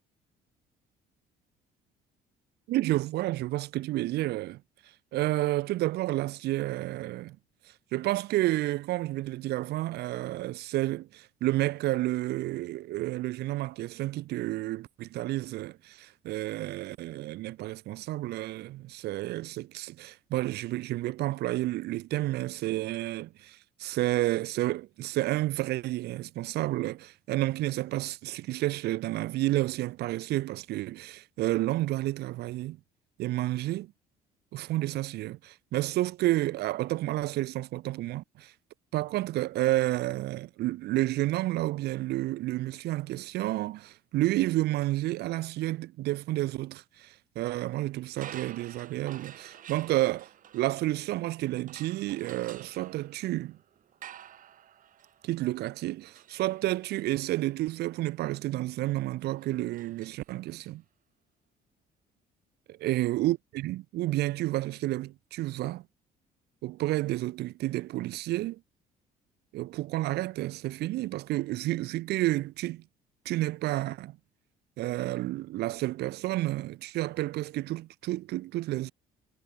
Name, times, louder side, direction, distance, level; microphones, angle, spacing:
voice 1, 2.7-4.6 5.1-7.4 7.9-32.8 33.2-33.9 34.5-38.5 38.9-50.3 50.5-53.6 55.2-60.8 62.8-65.8 66.6-68.6 69.5-72.8 73.2-74.2 74.8-78.9, right 17 dB, 75° right, 1.1 m, -30 dB
sound 1, 48.1-51.2 51.7-60.7, right 10 dB, 50° right, 1.6 m, -51 dB
cardioid pair, 110°, 17 cm